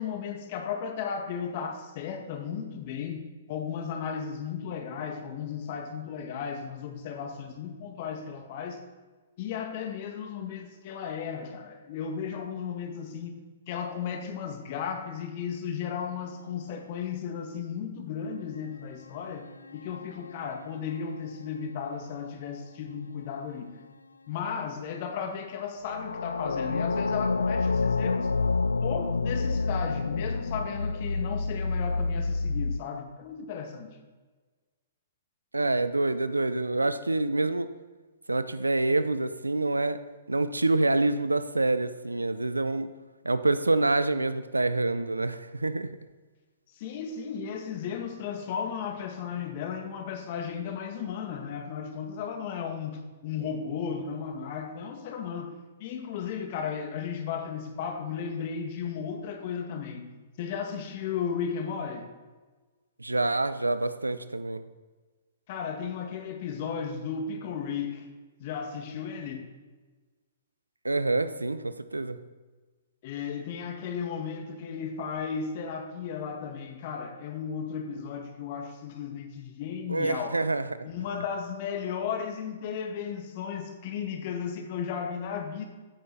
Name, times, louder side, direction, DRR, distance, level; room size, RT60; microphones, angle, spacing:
voice 1, 0.0-8.8 9.4-13.4 13.7-23.8 24.3-28.4 28.8-34.0 46.8-55.5 55.8-62.1 65.5-68.1 68.4-69.5 73.0-80.4 80.8-85.7, left 7 dB, 45° left, 4 dB, 2.1 m, -35 dB
sound 1, 19.4-20.7 25.8-32.8, left 3 dB, 80° left, 0.4 m, -28 dB
voice 2, 35.5-37.7 38.3-40.0 40.3-42.9 43.2-45.9 63.0-64.6 70.8-72.2 79.9-80.9, right 2 dB, 85° right, 13 dB, 0.8 m, -26 dB
15.5 x 11.5 x 4.3 m, 1.3 s
figure-of-eight pair, 115°, 0 cm